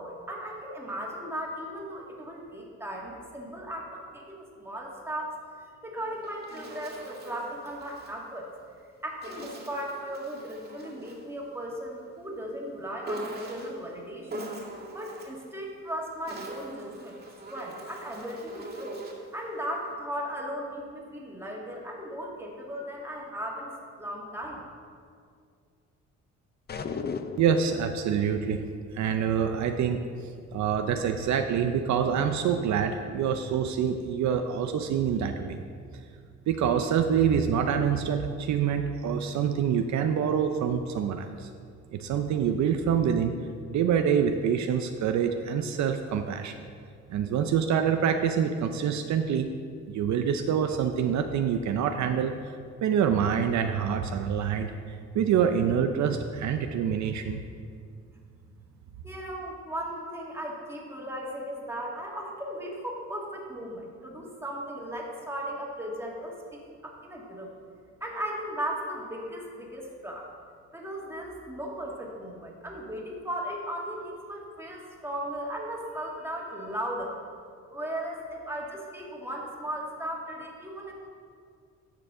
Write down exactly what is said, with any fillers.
And I can imagine that even though it will take time, the simple act of taking small steps, recording my progress, reflecting on my efforts, acting despite fear would literally make me a person who doesn't rely on external validation, but instead trust my own judgment, strength, and ability to grow. And that thought alone makes me feel lighter and more capable than I have in a long time. Yes, absolutely. And uh, I think uh, that's exactly because I'm so glad you are so seeing you are also seeing in that way. Because self-belief is not an instant achievement or something you can borrow from someone else. It's something you build from within, day by day, with patience, courage, and self-compassion. And once you started practicing it consistently, you will discover something nothing you cannot handle when your mind and hearts are aligned with your inner trust and determination. You know, one thing I keep realizing is that I often wait for perfect moment to do something like starting a project or speaking up in a group. And I think that's the biggest, biggest trap. Because there is no perfect moment. And waiting for it only makes my fear stronger and my self-doubt louder. Whereas if I just take one small step today, even if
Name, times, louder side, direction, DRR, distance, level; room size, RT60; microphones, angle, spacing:
voice 1, 0.0-8.5 9.0-14.4 14.9-17.2 17.5-19.0 19.3-24.6 59.0-67.5 68.0-70.3 70.7-77.1 77.7-80.9, equal, 10° right, -2 dB, 2.0 m, -37 dB
Insect, 6.0-8.2 9.2-11.3 13.0-13.9 14.3-15.4 16.1-19.3, right 1 dB, 30° right, 2.1 m, -41 dB
sound 1, 26.7-27.7, left 5 dB, 35° left, 0.6 m, -34 dB
voice 2, 27.4-28.6 28.9-30.0 30.5-35.6 36.5-41.5 41.9-43.3 43.7-46.5 47.1-49.5 49.9-52.3 52.8-57.4, right 7 dB, 70° right, 6 dB, 0.6 m, -26 dB
11.5 x 6.7 x 3.7 m, 2.2 s
cardioid pair, 90°, 30 cm